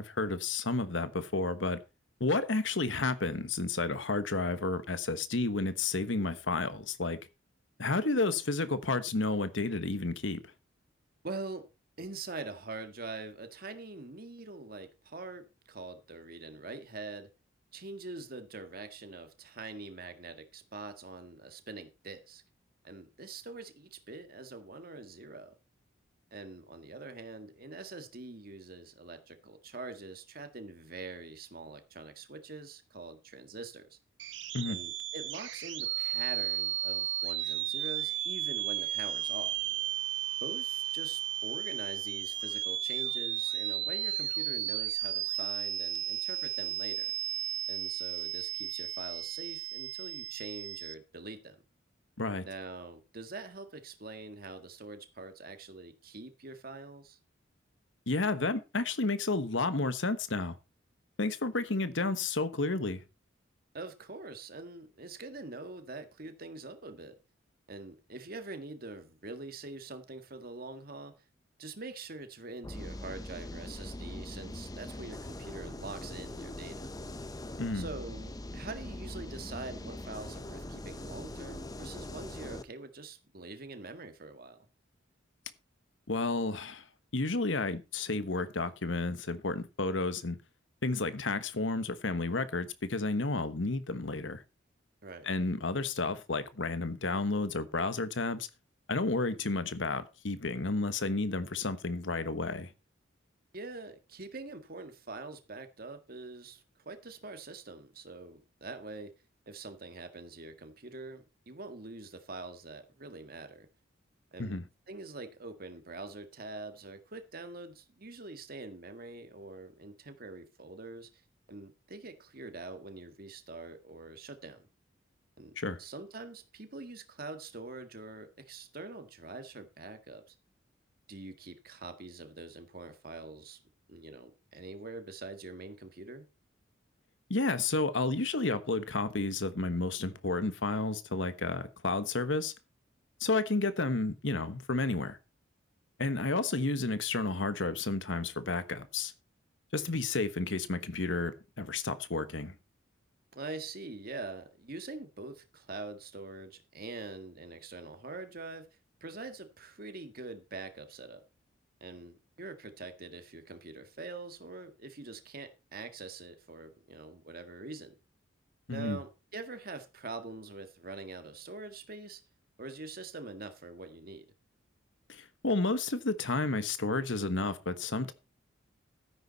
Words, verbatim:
I've heard of some of that before, but what actually happens inside a hard drive or S S D when it's saving my files? Like, how do those physical parts know what data to even keep? Well, inside a hard drive, a tiny needle like part called the read and write head changes the direction of tiny magnetic spots on a spinning disk. And this stores each bit as a one or a zero. And on the other hand, an S S D uses electrical charges trapped in very small electronic switches called transistors. Mhm. And it locks in the pattern of ones and zeros even when the power's off. Both just organize these physical changes in a way your computer knows how to find and interpret them later. And so this keeps your files safe until you change or delete them. Right. Now, does that help explain how the storage parts actually keep your files? Yeah, that actually makes a lot more sense now. Thanks for breaking it down so clearly. Of course, and it's good to know that cleared things up a bit. And if you ever need to really save something for the long haul, just make sure it's written to your hard drive or S S D since that's where your computer locks in your data. Hmm. So, how do you usually decide what files are worth keeping long term versus ones you're okay with just leaving in memory for a while? Well, usually I save work documents, important photos, and things like tax forms or family records because I know I'll need them later. Right. And other stuff like random downloads or browser tabs, I don't worry too much about keeping unless I need them for something right away. Yeah, keeping important files backed up is quite the smart system. So that way, if something happens to your computer, you won't lose the files that really matter. And Mhm. things like open browser tabs or quick downloads usually stay in memory or in temporary folders, and they get cleared out when you restart or shut down. And Sure. sometimes people use cloud storage or external drives for backups. Do you keep copies of those important files, you know, anywhere besides your main computer? Yeah, so I'll usually upload copies of my most important files to like a cloud service so I can get them, you know, from anywhere. And I also use an external hard drive sometimes for backups, just to be safe in case my computer ever stops working. I see, yeah. Using both cloud storage and an external hard drive provides a pretty good backup setup. And you're protected if your computer fails or if you just can't access it for, you know, whatever reason. Hmm. Now, you ever have problems with running out of storage space, or is your system enough for what you need? Well, most of the time my storage is enough, but sometimes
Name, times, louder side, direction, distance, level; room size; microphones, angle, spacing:
voice 1, 0.0-1.8 2.2-7.2 7.8-10.4 34.5-34.8 52.2-52.5 58.1-60.6 61.2-63.0 77.6-77.9 86.1-86.8 87.1-90.4 90.8-94.4 95.2-98.5 98.9-102.7 114.4-114.6 125.6-125.8 137.3-142.5 143.2-145.2 146.0-149.1 149.7-152.5 168.7-169.0 175.1-178.1, left 3 dB, 75° left, 1.3 m, -31 dB
voice 2, 11.2-11.7 12.0-17.3 17.7-22.4 22.8-25.6 26.3-34.0 34.7-39.5 40.4-47.1 47.7-51.6 52.5-57.2 63.7-67.2 67.7-71.1 71.6-76.9 77.7-84.6 95.0-95.3 103.5-109.1 109.5-113.7 114.3-114.6 114.9-121.1 121.5-124.6 125.4-130.4 131.1-133.6 133.9-136.3 153.3-158.7 159.0-161.2 161.8-168.0 168.7-172.2 172.6-174.3, right 3 dB, 50° right, 1.8 m, -44 dB
sound 1, 34.2-50.9, right 14 dB, 70° right, 0.9 m, -34 dB
sound 2, 72.6-82.6, left 1 dB, 20° left, 0.9 m, -42 dB
13.0 x 10.0 x 4.1 m
head